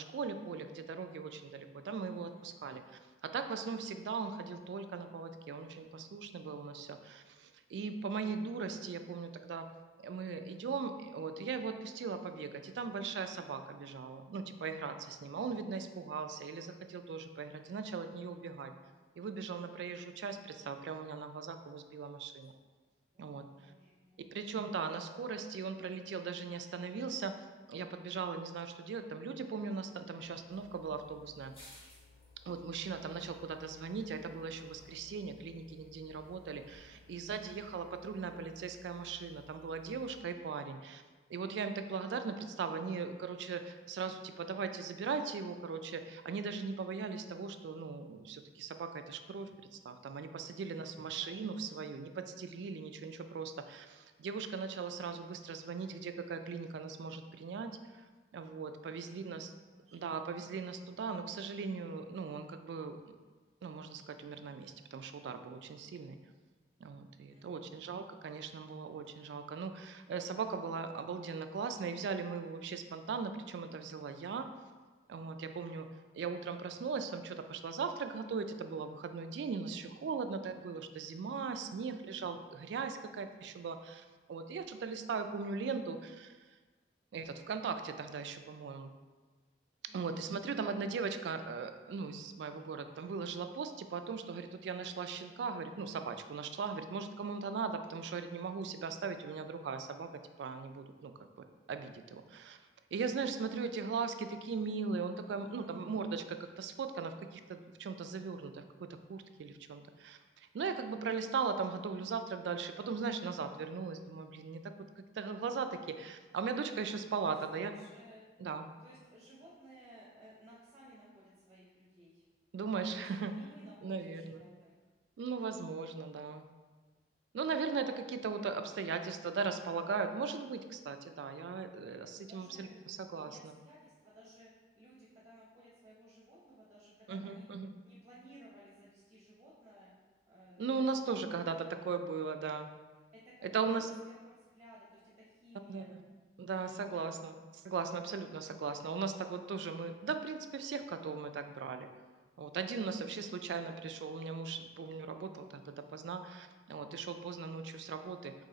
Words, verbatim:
школе поле, где дороги очень далеко, и там мы его отпускали. А так, в основном, всегда он ходил только на поводке. Он очень послушный был у нас все. И по моей дурости, я помню тогда, мы идем, и вот, и я его отпустила побегать, и там большая собака бежала, ну, типа играться с ним. А он, видно, испугался или захотел тоже поиграть, и начал от нее убегать. И выбежал на проезжую часть, представь, прямо у меня на глазах его сбила машина. Вот. И причем, да, на скорости он пролетел, даже не остановился. Я подбежала, не знаю, что делать. Там люди, помню, у нас там, там еще остановка была автобусная. Вот мужчина там начал куда-то звонить, а это было еще воскресенье, клиники нигде не работали. И сзади ехала патрульная полицейская машина. Там была девушка и парень. И вот я им так благодарна, представь, они, короче, сразу типа, давайте забирайте его, короче. Они даже не побоялись того, что, ну, все-таки собака это ж кровь, представь. Там они посадили нас в машину в свою, не подстелили, ничего, ничего, просто. Девушка начала сразу быстро звонить, где какая клиника нас может принять. Вот, повезли нас, да, повезли нас туда, но, к сожалению, ну, он как бы, ну, можно сказать, умер на месте, потому что удар был очень сильный. Вот, и это очень жалко, конечно, было очень жалко. Ну, э, собака была обалденно классная, и взяли мы его вообще спонтанно, причем это взяла я. Вот, я помню, я утром проснулась, там что-то пошла завтрак готовить, это был выходной день, у нас еще холодно так было, что зима, снег лежал, грязь какая-то еще была. Вот, и я что-то листаю, помню, ленту, этот, ВКонтакте тогда еще, по-моему. Вот, и смотрю, там одна девочка, э, ну, из моего города, там выложила пост, типа, о том, что, говорит, тут я нашла щенка, говорит, ну, собачку нашла, говорит, может, кому-то надо, потому что, говорит, не могу себя оставить, у меня другая собака, типа, они будут, ну, как бы, обидеть его. И я, знаешь, смотрю, эти глазки такие милые, он такая, ну, там, мордочка как-то сфоткана в каких-то, в чем-то завернута, в какой-то куртке или в чем-то. Ну, я как бы пролистала, там, готовлю завтрак дальше, и потом, знаешь, назад вернулась, думаю, блин, не так вот, как-то глаза такие, а у меня дочка еще спала тогда, я, да. Думаешь? Наверное. Ну, возможно, да. Ну, наверное, это какие-то вот обстоятельства, да, располагают. Может быть, кстати, да, я э, с этим Даже абсолютно такие согласна. обстоятельства, даже люди, когда находят своего животного, даже хотя бы Мгм, они мгм. не планировали завести животное, э, Ну, у нас тоже когда-то такое было, да. это Это у как-то нас... с первого взгляда, то есть это Да, да, химия. да. Да, согласна. Согласна, абсолютно согласна. У нас так вот тоже мы, да, в принципе, всех котов мы так брали. Вот один у нас вообще случайно пришел. У меня муж, помню, работал тогда допоздна. Вот, и шел поздно ночью с работы.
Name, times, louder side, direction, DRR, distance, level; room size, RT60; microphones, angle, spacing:
voice 1, 0.0-2.8 3.2-9.6 10.0-18.7 19.2-22.5 23.2-23.5 24.3-27.3 27.7-31.5 32.5-41.0 41.3-49.5 49.8-57.8 58.3-59.5 59.9-63.0 63.6-66.1 66.8-74.5 75.1-75.9 76.1-86.4 87.1-88.9 89.9-100.1 100.4-101.1 101.7-102.6 102.9-114.6 115.0-117.7 118.4-118.7 122.5-123.3 123.8-124.4 125.2-126.4 127.3-133.5 137.1-137.7 140.6-142.7 143.4-143.9 145.7-146.0 146.4-151.9 152.4-158.3, right 5 dB, 80° right, 8 dB, 0.3 m, -39 dB
voice 2, 2.0-2.6 23.3-24.3 37.0-37.5 50.5-51.8 58.8-59.4 59.7-60.2 67.3-67.9 89.9-90.2 105.3-105.9 117.5-118.2 118.8-122.2 122.9-124.7 132.3-132.9 133.2-134.5 134.7-137.5 137.8-139.9 140.3-140.9 141.4-141.7 143.1-146.0, right 1 dB, 20° right, -5 dB, 0.7 m, -58 dB
sound 1, 30.1-37.7, equal, 30° left, 1.5 m, -63 dB
sound 2, 30.5-40.2, left 4 dB, 55° left, 0.3 m, -62 dB
4.0 x 3.0 x 3.8 m, 1.3 s
head